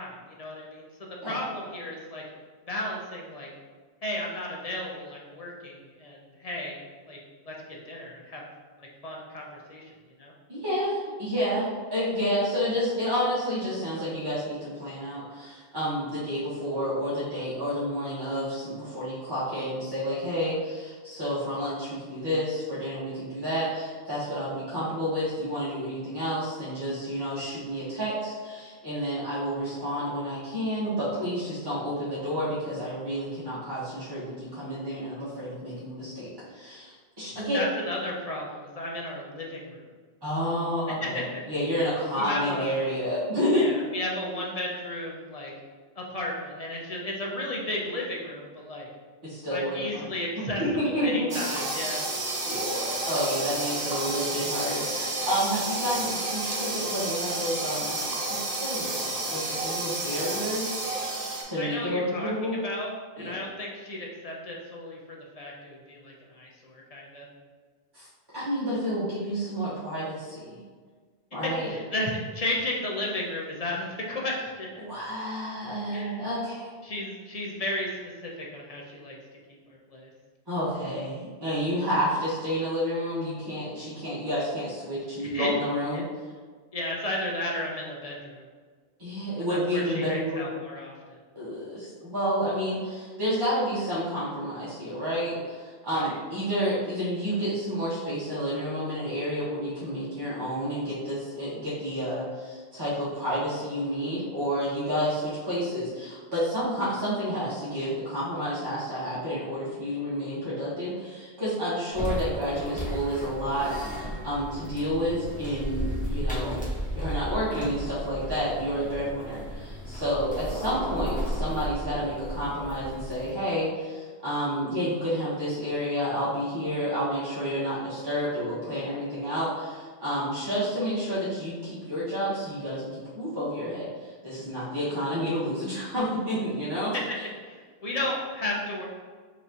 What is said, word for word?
time, you know what I mean? So the problem here is like balancing like, hey, I'm not available, I'm working, and hey, like let's get dinner and have like fun conversation, you know? Yeah, yeah, uh, yeah. So it just it honestly just sounds like you guys need to plan out um the day before or the day or the morning of s- before you clock in. Say like, hey, so for lunch we can do this, for dinner we can do that. That's what I would be comfortable with. If you want to do anything else, then just you know shoot me a text, and then I will respond when I can. But please just don't open the door because I really cannot concentrate when you come in there, and I'm afraid of making a mistake. Sh- Again. That's another problem is I'm in our living room. Oh, okay. Yeah, you're in a We have common a area. Yeah, we have a one bedroom, like, apartment, and it's just it's a really big living room, but, like, It's still I'm work from. easily accessible anytime, yeah. Oh yeah, that makes it a little bit harder. Um, have you guys did you ever play one of those um what is it? Like the endless barriers to I know make what it you're look talking beautiful? about, and I Yeah. don't think she'd accept it solely for the fact it would be, like, an eyesore kinda. I mean, but if it will give you some more privacy, right? Then changing the living room is out of the question. What? Okay. She's she's very specific on how she likes to keep our place. Okay. And you have to stay in the living room. You can't she can't you guys can't switch. You can go in the Yeah. room. Yeah, it's either that or I'm in the bedroom, Yeah, it and would that's be where in the she hangs bedroom. out more often. Uh, s- well, I mean, there's got to be some compromise here, right? Um, Right. either either you get some more space in the living room in an area where you can make your own and get this eh, get the uh type of privacy you need, or you guys switch places. But some co- something has to give. A compromise has to happen in order for you to remain productive, because I'm sure that graduate school is a lot um to deal with in you know her not working and stuff like that. You're a breadwinner, so at some point, somebody's got to make a compromise and say, hey, um, yeah, you can have this area. I'll be here. I'll make sure you're not disturbed, and we'll plan everything out. Um, just to make sure that you keep your job so you guys can keep a roof over your head. This is not the economy to lose a job in, you know? We don't have to worry.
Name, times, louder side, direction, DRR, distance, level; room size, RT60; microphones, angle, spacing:
voice 1, 0.0-2.2 2.7-3.5 4.0-7.2 7.4-7.5 7.9-8.4 8.8-9.9 10.2-10.3 37.5-39.8 41.0-41.4 42.2-42.7 43.6-45.5 46.0-48.9 49.5-52.1 61.6-67.3 71.7-74.7 75.9-76.2 76.8-79.2 79.7-80.1 85.2-85.6 85.9-86.0 86.7-88.4 89.5-91.2 95.9-96.2 136.9-137.0 137.4-138.8, left 1 dB, 40° left, -2 dB, 0.8 m, -34 dB
voice 2, 10.5-37.6 40.2-41.2 41.5-43.6 49.2-50.1 50.6-51.1 52.4-58.0 58.3-60.8 61.4-62.6 63.2-63.4 67.9-68.1 68.3-70.6 71.3-71.7 74.8-76.7 80.5-86.0 89.0-90.4 91.3-116.6 116.9-136.9, equal, 25° right, -11 dB, 1.1 m, -30 dB
sound 1, 51.3-61.4, right 2 dB, 40° right, 0.8 m, -31 dB
sound 2, 111.9-123.4, equal, 10° left, 0.7 m, -34 dB
5.7 x 3.0 x 2.9 m, 1.5 s
omnidirectional pair, 1.1 m